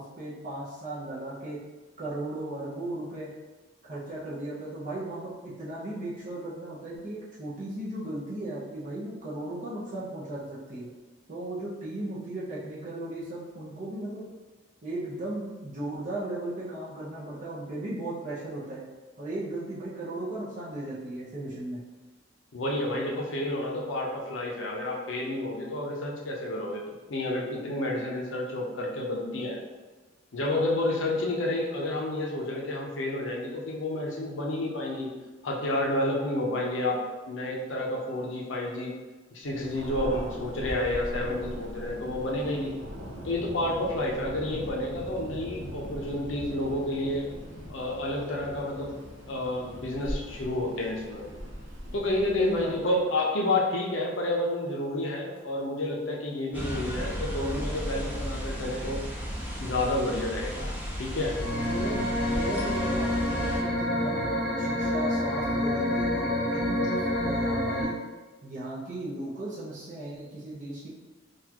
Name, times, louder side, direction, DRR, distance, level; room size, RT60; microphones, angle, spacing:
voice 1, 0.0-1.6 2.0-3.3 3.8-10.9 11.3-14.2 14.8-18.8 19.2-21.8 52.4-53.0 61.5-68.0 68.4-70.9, right 1 dB, 40° right, -8 dB, 0.8 m, -36 dB
voice 2, 22.5-26.8 27.1-29.6 30.3-35.1 35.4-37.0 37.3-38.9 39.3-42.7 43.2-47.3 47.7-48.9 49.3-51.2 51.9-59.0 59.6-61.4, left 1 dB, 70° left, -2 dB, 0.7 m, -30 dB
Thunder, 39.5-53.1, equal, 80° right, 1.0 m, -40 dB
sound 1, 56.5-63.6, equal, 10° right, 0.6 m, -35 dB
sound 2, 61.3-67.8, left 1 dB, 5° left, 1.2 m, -28 dB
4.0 x 2.5 x 2.9 m, 1.3 s
head